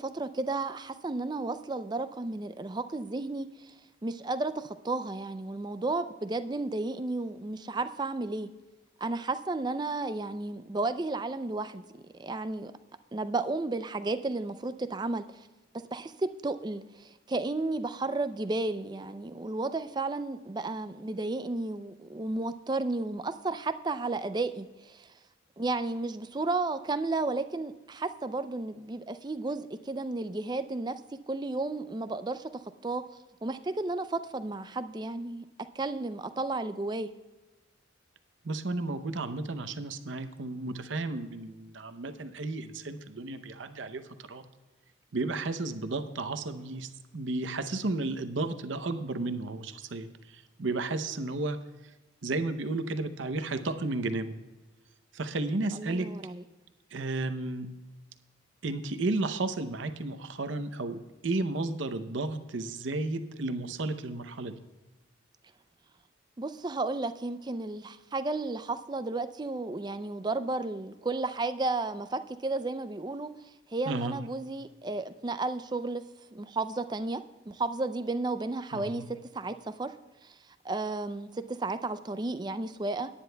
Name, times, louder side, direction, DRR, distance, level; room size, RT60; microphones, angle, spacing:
voice 1, 0.0-3.7 4.0-8.5 9.0-11.8 12.1-12.7 13.1-15.5 15.9-25.1 25.6-30.9 31.3-33.0 33.4-35.5 35.7-37.1 55.7-56.4 66.4-73.3 73.7-76.0 76.3-79.9 80.2-80.3 80.6-83.1, right 2 dB, 20° right, 11 dB, 0.4 m, -33 dB
voice 2, 38.4-44.0 44.3-44.4 45.1-51.6 52.2-54.3 55.1-56.1 56.9-57.7 58.6-64.5 73.9-74.2 78.7-79.1, right 2 dB, 70° right, 9 dB, 0.7 m, -33 dB
18.5 x 9.8 x 2.3 m, 1.1 s
head